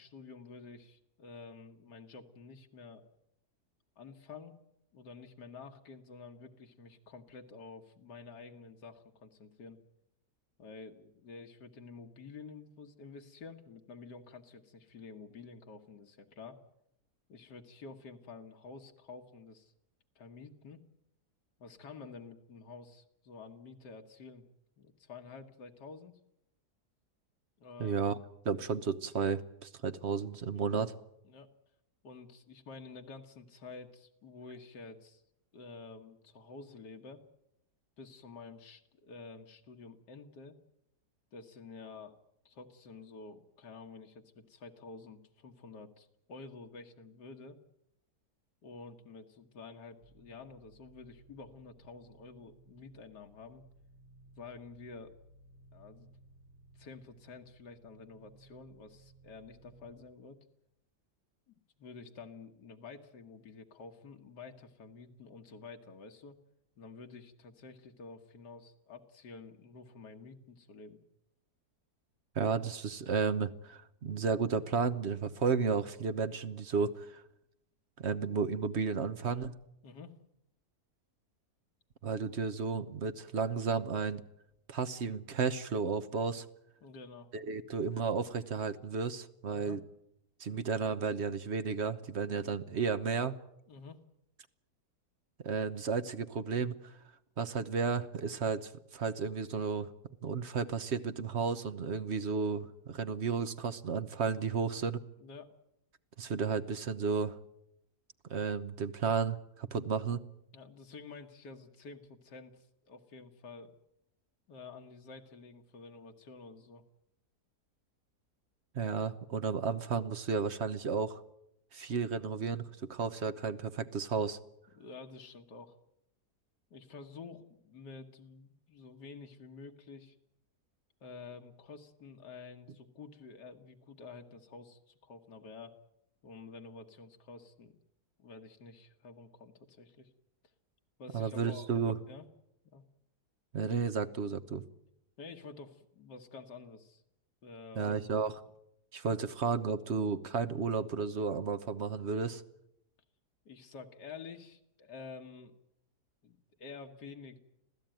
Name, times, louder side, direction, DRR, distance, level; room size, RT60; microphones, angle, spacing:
voice 1, 0.0-3.0 4.0-4.6 4.9-9.8 10.6-16.6 17.3-19.7 20.2-20.8 21.6-24.5 24.8-26.2 27.6-28.1 30.5-30.8 31.2-31.5 32.0-35.2 35.5-37.2 38.0-40.6 41.3-42.2 42.5-47.6 48.6-53.6 54.4-55.1 55.7-56.1 56.7-60.4 61.5-66.4 66.8-71.0 79.8-80.2 86.8-87.3 89.5-89.8 93.7-94.0 105.2-105.6 110.5-113.7 114.5-116.8 124.7-125.8 126.7-130.2 131.0-135.7 136.2-137.8 138.2-140.1 141.0-141.7 142.1-142.3 142.7-142.8 145.2-147.0 147.4-147.9 153.5-155.6 156.2-157.4, left 4 dB, 80° left, 3 dB, 2.1 m, -50 dB
voice 2, 27.8-28.2 28.4-31.0 72.3-77.2 78.0-79.5 82.0-84.2 84.7-86.4 87.3-89.8 90.4-93.4 95.4-96.9 97.4-99.9 100.2-105.0 106.2-107.4 108.3-110.2 118.7-121.2 121.7-124.4 141.1-142.0 143.5-144.6 147.8-148.4 148.9-152.4, right 5 dB, 45° right, 11 dB, 1.1 m, -33 dB
sound 1, 50.0-60.0, right 3 dB, 20° right, 5.9 m, -61 dB
26.0 x 16.0 x 9.1 m, 0.81 s
omnidirectional pair, 1.7 m